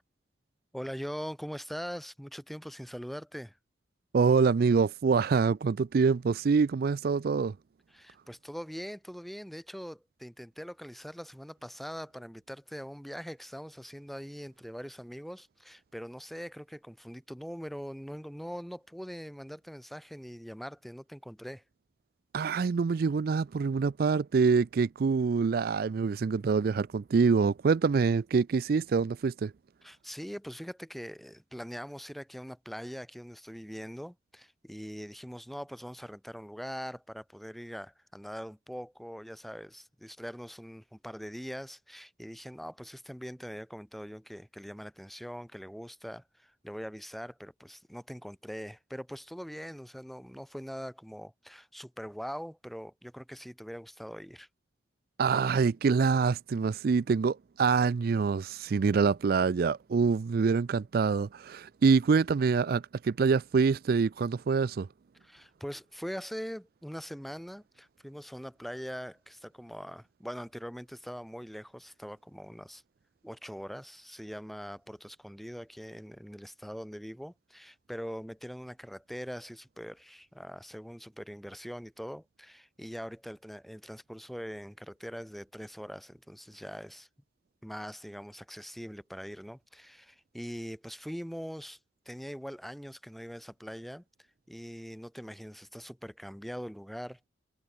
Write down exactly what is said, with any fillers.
Hola John, ¿cómo estás? Mucho tiempo sin saludarte. Hola amigo, ¡fua! ¿Cuánto tiempo? Sí, ¿cómo has estado todo? Pues todo bien, todo bien. De hecho, te intenté localizar la semana pasada para invitarte a un viaje que estábamos haciendo ahí entre varios amigos, pero no sé, creo que confundí tu número, no, enco- no, no pude mandarte mensaje ni llamarte, no te encontré. Ay, no me llegó nada por ninguna parte, qué cool. Ay, me hubiese encantado viajar contigo. Cuéntame, ¿qué, qué hiciste? ¿A dónde fuiste? Sí, pues fíjate que planeamos ir aquí a una playa, aquí donde estoy viviendo, y dijimos, no, pues vamos a rentar un lugar para poder ir a, a nadar un poco, ya sabes, distraernos un, un par de días. Y dije, no, pues este ambiente me había comentado yo que, que le llama la atención, que le gusta, le voy a avisar, pero pues no te encontré. Pero pues todo bien, o sea, no, no fue nada como súper guau, pero yo creo que sí, te hubiera gustado ir. Ay, qué lástima, sí, tengo años sin ir a la playa. Uf, me hubiera encantado. Y cuéntame, ¿a, a- a qué playa fuiste y cuándo fue eso? Pues fue hace una semana, fuimos a una playa que está como a, bueno, anteriormente estaba muy lejos, estaba como a unas ocho horas, se llama Puerto Escondido aquí en, en el estado donde vivo, pero metieron una carretera así súper, ah, según súper inversión y todo, y ya ahorita el, tra- el transcurso en carretera es de tres horas, entonces ya es más, digamos, accesible para ir, ¿no? Y pues fuimos, tenía igual años que no iba a esa playa y no te imaginas, está súper cambiado el lugar.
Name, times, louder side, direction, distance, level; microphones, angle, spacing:
voice 1, 0.7-3.6 7.9-21.6 29.8-54.5 65.2-72.8 73.2-87.1 87.6-91.8 92.1-94.0 94.5-97.2, equal, ahead, 1.9 m, -42 dB
voice 2, 4.1-7.6 22.3-29.5 55.2-64.9, right 5 dB, 55° right, 0.4 m, -25 dB
head